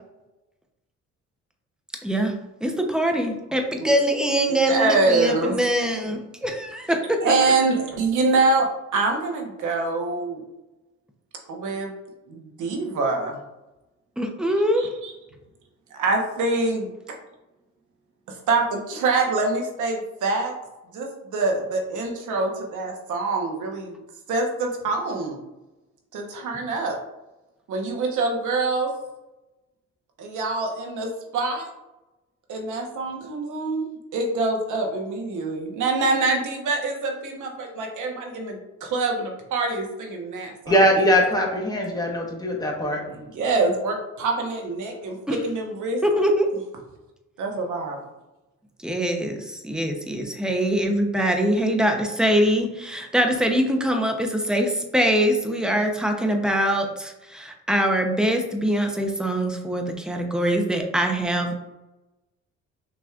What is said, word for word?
Yeah, it's the party. Happy good again, guys. And you know, I'm gonna go with Diva. Mm-mm. I think Stop the Track, Let Me State Facts. Just the the intro to that song really sets the tone to turn up. When you with your girls, and y'all in the spot, and that song comes on, it goes up immediately. Nah, nah, nah, Diva is a female person. Like everybody in the club and the party is singing that song. You gotta, you gotta clap your hands. You gotta know what to do with that part. Yes, work popping that neck and flicking them wrists. That's a vibe. Yes, yes, yes. Hey, everybody. Hey, Doctor Sadie. Doctor Sadie, you can come up. It's a safe space. We are talking about our best Beyonce songs for the categories that I have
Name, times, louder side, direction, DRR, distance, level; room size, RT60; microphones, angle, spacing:
voice 1, 2.0-7.2 14.2-14.8 45.3-45.4 46.0-46.5 48.8-61.5, equal, ahead, 3 dB, 0.7 m, -23 dB
voice 2, 4.5-5.6 7.2-10.4 11.5-11.9 12.3-13.4 14.8-15.1 15.9-16.9 18.5-20.5 20.9-24.0 24.3-25.4 26.1-27.0 27.7-28.9 30.2-31.7 32.5-33.9 34.1-40.8 43.1-46.0 47.4-47.9, right 3 dB, 80° right, 1 dB, 1.1 m, -25 dB
voice 3, 40.7-43.0, equal, 15° left, -1 dB, 1.2 m, -21 dB
6.0 x 3.1 x 2.4 m, 1.0 s
cardioid pair, 90°, 30 cm